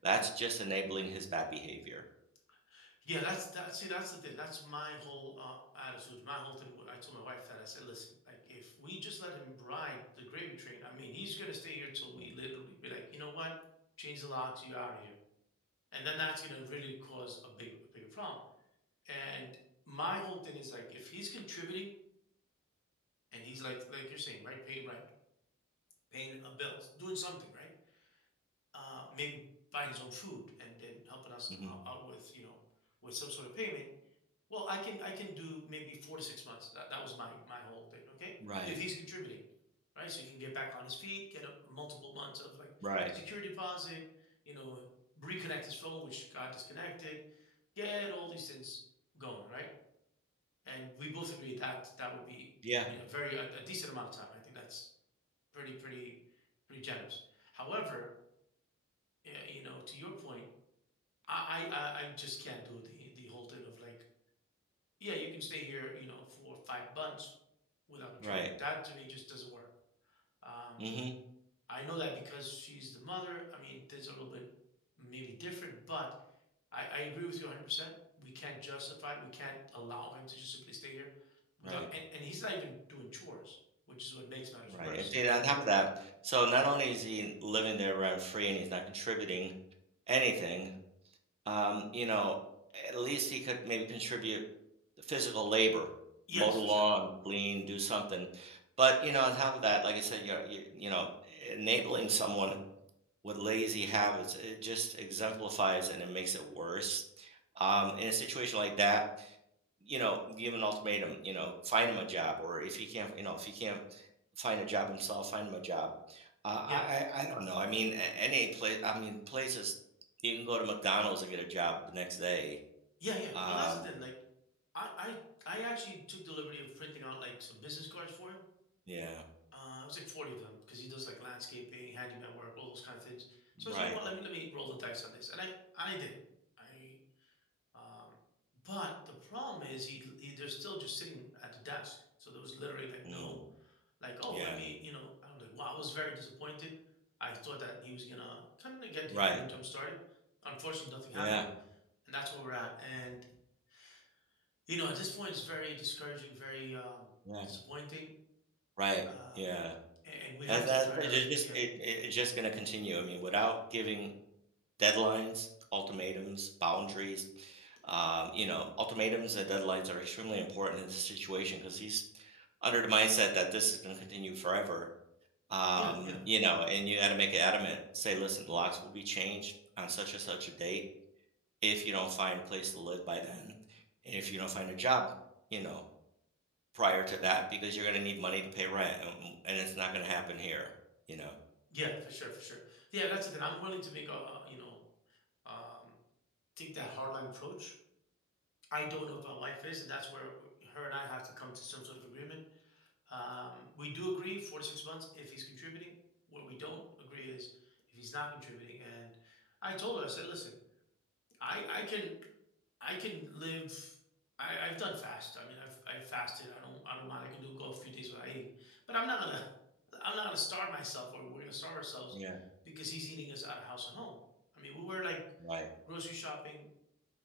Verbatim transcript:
That's just enabling his bad behavior. Yeah, that's that. See, that's the thing. That's my whole uh, attitude. My whole thing. I told my wife that I said, "Listen, like if we just let him ride the gravy train, I mean, he's gonna stay here till we literally be like, you know what, change the locks, you out of here." And then that's gonna really cause a big, a bigger problem. And my whole thing is like, if he's contributing and he's like, like you're saying, right, paying rent, paying uh, bills, doing something, right? Uh, maybe buying his own food and then helping us out, Mhm. out with, you know, with some sort of payment. Well, I can I can do maybe four to six months. That that was my my whole thing. Okay, if Right, he's contributing, right, so he can get back on his feet, get a multiple months of like right. security deposit, you know, reconnect his phone, which got disconnected, get all these things going, right? And we both agreed that that would be, I Yeah. mean, a very a, a decent amount of time. I think that's pretty pretty pretty generous. However, yeah, you know, to your point, I I I I just can't do the the whole thing of like, yeah, you can stay here, you know, for five months without Right. contributing. That to me just doesn't work. Um, Mhm. I know that because she's the mother. I mean, things are a little bit maybe different, but I, I agree with you one hundred percent. We can't justify it. We can't allow him to just simply stay here without, Right. and, and he's not even doing chores, which is what makes matters Right, and worse. see, on top of that, so not only is he living there rent free and he's not contributing anything, um, you know, at least he could maybe contribute the physical labor, mow Yes, the for sure. lawn, clean, do something. But, you know, on top of that, like I said, you're, you you know, enabling someone with lazy habits, it just exemplifies and it makes it worse. Um, in a situation like that, you know, give an ultimatum, you know, find him a job, or if he can't, you know, if he can't find a job himself, find him a job. Uh, Yeah. I, I, I don't know. I mean, a- any place, I mean, places you can go to McDonald's and get a job the next day. Yeah, yeah. Well, that's the Um, thing. Like, I, I, I actually took the liberty of printing out like some business cards for him. yeah, Uh, it was like forty of them because he does like landscaping, handyman work, all those kind of things. So I was like, you know right. what? Let me let me roll the dice on this, and I I did. I um, but the problem is he, he they're still just sitting at the desk. So there was literally like Mm, no, like, oh, let yeah, me, you know, I was like, wow, I was very disappointed. I thought that he was gonna kind of get get right. him jump started. Unfortunately, nothing happened, Yeah, and that's where we're at. And you know, at this point, it's very discouraging, very um, yeah, disappointing. right. Um, Yeah. and we have And to that try to, it's just yeah. it, it- it's just going to continue. I mean, without giving deadlines, ultimatums, boundaries. Um, you know, ultimatums and deadlines are extremely important in this situation because he's under the mindset that this is going to continue forever. Yeah, Um, yeah, you know, and you got to make it adamant. Say, listen, the locks will be changed on such and such a date if you don't find a place to live by then, and if you don't find a job, you know, prior to that, because you're going to need money to pay rent, and, and it's not going to happen here. You know, yeah, for sure, for sure. Yeah, that's the thing. I'm willing to make a, a you know, um, take that hardline approach. I don't know if my wife is, and that's where her and I have to come to some sort of agreement. Um, we do agree four to six months if he's contributing. What we don't agree is if he's not contributing. And I told her, I said, listen, I I can I can live. I, I've done fast. I mean, I've I've fasted. I don't I don't mind. I can do go a few days without eating, but I'm not gonna I'm not gonna starve myself, or we're gonna starve ourselves yeah, because he's eating us out of house and home. I mean, we were like right, grocery shopping.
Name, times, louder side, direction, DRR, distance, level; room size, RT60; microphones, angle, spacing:
voice 1, 0.0-2.0 31.6-31.7 38.4-38.8 42.8-43.1 52.6-52.9 68.2-68.5 70.8-71.1 81.6-81.8 84.7-89.5 90.1-90.7 91.5-92.3 92.7-94.4 95.1-95.9 96.3-102.6 103.2-109.3 109.9-114.0 114.4-119.7 120.2-122.6 123.3-123.8 128.9-129.2 133.7-134.0 143.0-143.4 144.3-144.6 149.1-149.4 151.1-151.4 157.3-157.5 158.8-159.0 159.4-159.8 160.5-164.1 164.8-174.9 175.5-180.8 181.6-183.8 184.0-185.1 185.5-185.8 186.7-190.7 191.1-191.3 222.1-222.4 225.5-225.7, right 3 dB, 30° right, 4 dB, 0.7 m, -34 dB
voice 2, 2.7-13.5 14.0-15.1 15.9-18.4 19.0-19.5 19.9-21.9 23.3-25.0 26.1-27.7 28.7-29.4 29.7-32.6 33.0-33.9 34.5-38.3 38.6-39.4 39.9-42.7 43.1-44.0 44.5-44.8 45.2-48.8 49.1-49.7 50.6-52.5 52.8-54.9 55.5-56.1 56.7-58.1 59.2-60.4 61.3-63.9 65.0-67.3 67.9-69.7 70.4-70.8 71.7-74.4 75.0-76.1 76.7-81.1 81.6-83.6 83.9-85.1 96.3-96.9 116.7-116.8 123.0-124.1 124.7-125.2 125.4-128.4 129.5-136.2 136.6-137.0 137.7-138.1 138.6-143.4 144.0-146.7 147.2-149.9 150.4-151.4 152.0-153.2 153.7-154.0 154.7-157.1 157.4-158.1 159.1-159.6 160.0-161.6 175.8-176.2 191.7-194.8 195.4-195.9 196.6-197.7 198.7-202.4 202.7-205.9 206.3-207.5 207.9-210.5 211.4-212.1 212.8-214.0 214.4-219.5 219.9-222.4 222.6-224.1 224.5-225.2 225.9-226.7, left 1 dB, 70° left, 1 dB, 1.6 m, -44 dB
5.2 x 4.1 x 4.9 m, 0.75 s
head